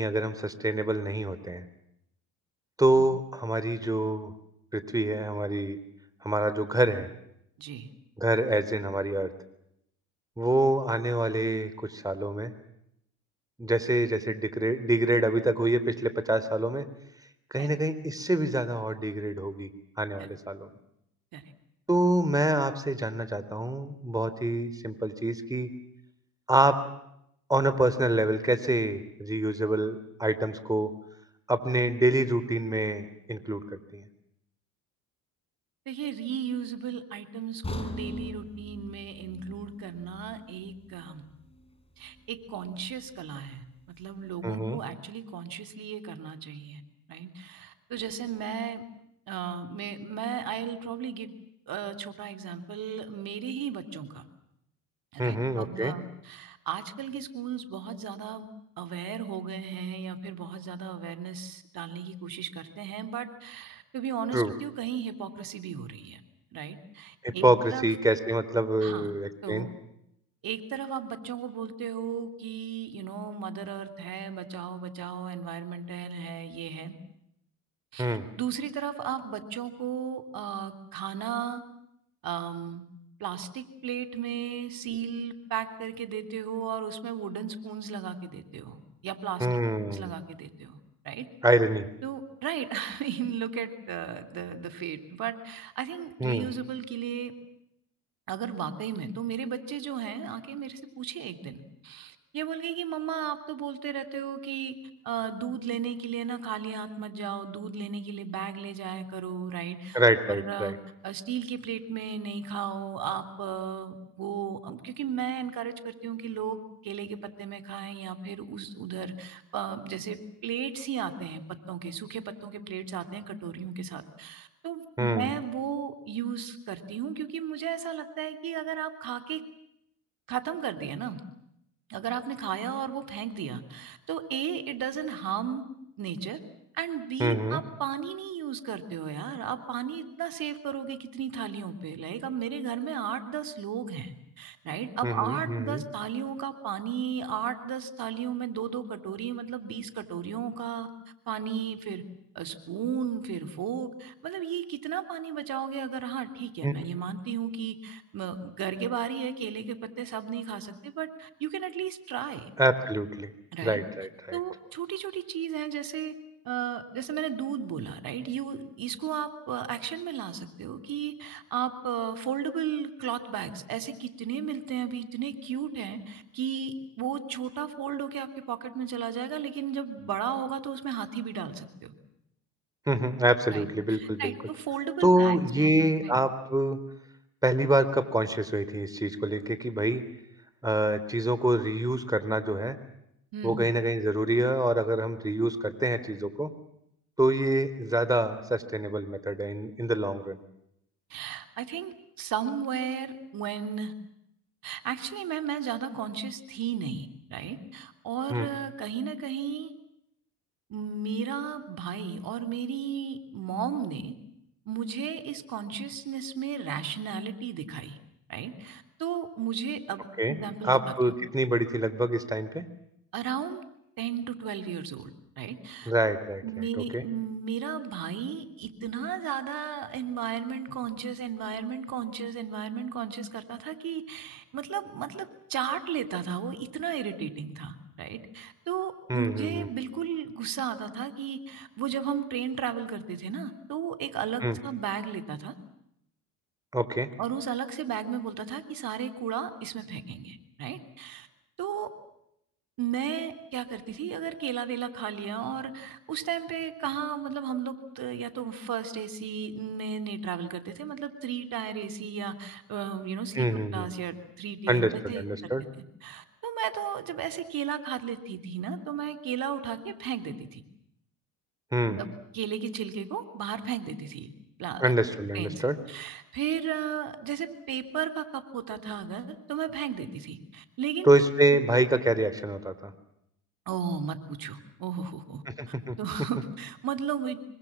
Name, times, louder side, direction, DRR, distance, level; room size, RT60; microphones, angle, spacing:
voice 1, 0.0-1.6 2.8-4.3 4.7-5.8 6.2-7.1 8.2-9.3 10.4-12.5 13.6-16.8 17.5-19.7 20.0-20.7 21.9-25.7 26.5-26.8 27.5-30.9 31.5-34.0 44.4-44.8 55.2-55.9 64.3-64.5 67.2-69.7 78.0-78.3 89.4-90.1 91.4-91.9 96.2-96.5 109.9-110.8 125.0-125.3 137.2-137.6 145.0-145.8 156.6-156.7 162.6-163.3 163.6-164.4 182.9-184.3 185.0-186.8 187.4-190.0 190.6-192.8 193.4-196.5 197.2-200.4 208.3-208.5 220.2-222.6 225.9-226.4 226.9-227.0 239.1-239.7 244.4-244.6 246.7-247.1 263.3-263.9 264.7-265.6 271.7-272.0 274.8-275.8 281.0-282.9 285.6-286.0, right 1 dB, 10° right, 13 dB, 3.7 m, -26 dB
voice 2, 7.6-7.9 17.6-17.7 20.2-20.3 21.3-21.4 35.9-41.3 42.0-46.8 47.1-48.8 49.3-51.3 51.7-54.3 55.1-58.5 58.8-66.2 66.5-67.9 68.8-69.1 69.4-69.7 70.4-77.0 77.9-81.6 82.2-82.8 83.2-89.5 89.8-90.8 91.0-91.2 92.0-97.3 98.3-104.8 105.0-110.0 110.3-110.8 111.0-129.4 130.3-131.2 131.9-135.7 136.0-136.4 136.8-150.9 151.3-152.0 152.3-162.5 163.5-163.8 164.3-166.1 166.4-181.9 183.5-186.2 193.3-193.7 201.1-203.9 204.6-209.7 210.7-214.1 214.7-218.0 218.3-220.8 221.1-221.2 223.1-223.6 224.0-225.1 225.4-225.9 226.4-245.5 247.2-251.3 251.6-251.9 252.8-265.5 266.0-270.6 271.9-272.1 272.3-274.3 274.6-275.0 275.3-275.6 275.9-281.1 283.7-287.4, right 8 dB, 60° right, 7 dB, 3.4 m, -34 dB
sound 1, 37.6-41.7 42.0-42.2 42.8-42.9, left 1 dB, 15° left, 3.9 m, -40 dB
26.5 x 24.5 x 7.4 m, 0.77 s
supercardioid pair, 75°, 39 cm